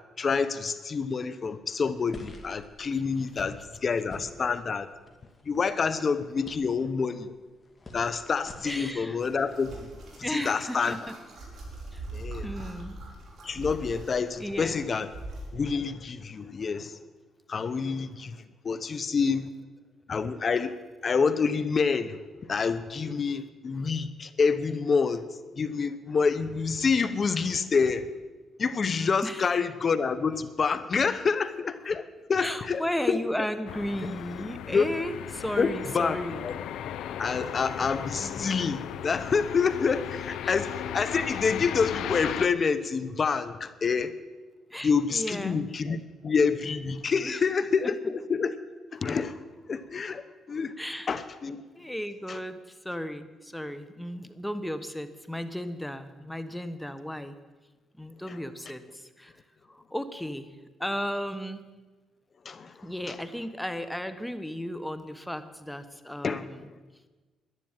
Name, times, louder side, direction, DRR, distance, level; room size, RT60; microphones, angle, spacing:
voice 1, 0.2-4.9 5.5-7.3 7.9-9.9 10.3-11.0 12.1-12.4 13.4-15.1 15.5-16.9 17.5-18.4 18.6-19.5 20.1-20.7 21.0-22.2 22.5-25.2 25.6-28.1 28.6-32.8 33.1-33.2 34.7-34.9 35.6-35.7 35.9-36.2 36.4-36.5 37.2-44.1 44.8-47.9 48.3-48.5 48.9-49.4 49.7-50.2 50.5-50.7 51.1-51.6 52.3-52.4 62.4-62.7 66.2-66.4, left 5 dB, 40° left, 13 dB, 0.9 m, -27 dB
sound 1, 2.1-8.9, left 1 dB, 25° left, 2.3 m, -49 dB
voice 2, 8.6-9.2 10.2-11.1 11.9-12.0 12.4-13.0 14.4-14.8 29.2-29.5 32.4-36.5 38.2-38.5 40.4-40.5 44.7-45.6 47.2-47.4 47.8-47.9 50.8-51.2 51.7-57.3 58.0-59.3 59.7-60.5 60.8-61.6 62.8-66.7, equal, 5° left, 11 dB, 1.2 m, -35 dB
sound 2, 9.2-15.5, right 2 dB, 45° right, 5.2 m, -42 dB
sound 3, 33.7-42.5, left 10 dB, 80° left, 0.6 m, -36 dB
11.5 x 11.0 x 9.0 m, 1.3 s
cardioid pair, 90°, 0 cm